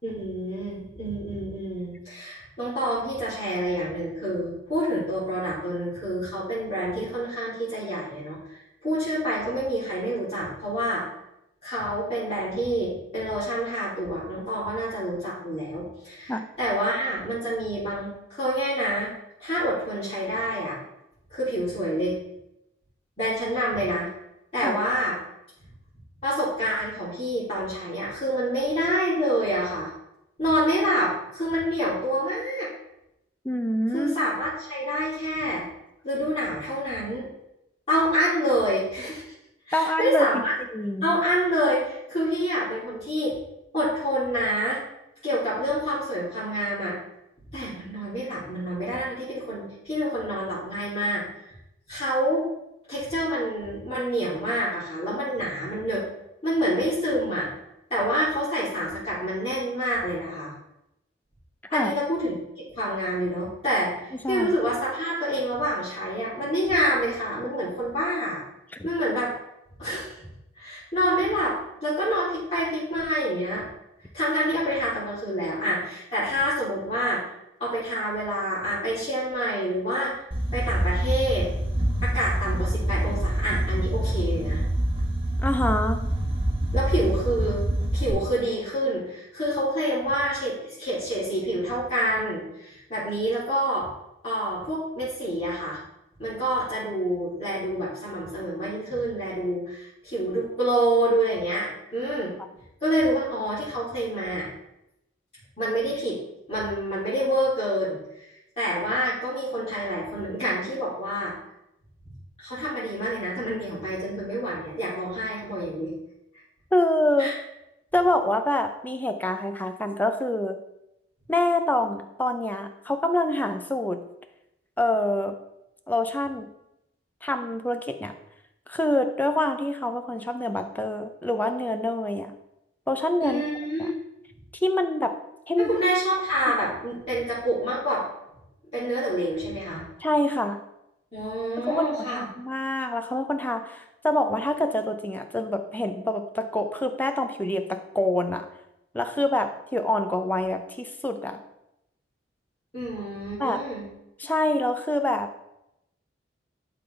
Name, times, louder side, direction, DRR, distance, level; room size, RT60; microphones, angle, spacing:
voice 1, 0.0-11.0 11.6-19.1 19.4-20.8 21.3-22.1 23.2-24.1 24.5-25.2 26.2-29.9 30.4-32.7 33.9-35.7 36.0-37.3 37.9-39.3 39.7-40.5 41.0-43.3 43.7-44.8 45.2-47.0 47.5-51.2 51.9-52.4 52.9-56.1 56.4-57.5 57.9-60.5 61.7-62.4 62.7-63.9 64.3-68.4 68.8-69.3 69.8-70.2 70.6-73.6 74.1-77.2 77.6-80.1 80.5-81.5 82.0-84.6 86.7-93.9 94.2-95.8 96.2-102.3 102.8-104.5 105.6-106.2 106.5-108.3 108.6-111.3 112.4-115.9 117.2-117.3 133.2-133.9 135.6-138.0 138.7-139.8 141.1-142.3 152.7-153.8, equal, 35° left, -12 dB, 3.0 m, -27 dB
voice 2, 33.4-34.1 39.7-40.4 40.7-41.1 61.7-61.9 64.2-64.5 68.8-68.9 85.4-86.0 116.7-117.3 117.9-120.6 121.3-124.0 124.8-125.3 125.9-126.5 127.2-128.1 128.7-132.3 132.9-133.4 133.8-133.9 134.6-135.2 135.5-135.7 140.0-140.6 141.7-148.5 148.9-151.4 153.4-153.6 154.2-155.3, left 1 dB, 10° left, 7 dB, 0.5 m, -26 dB
sound 1, 80.3-88.1, right 1 dB, 30° right, 1.2 m, -26 dB
11.5 x 3.9 x 3.3 m, 0.84 s
head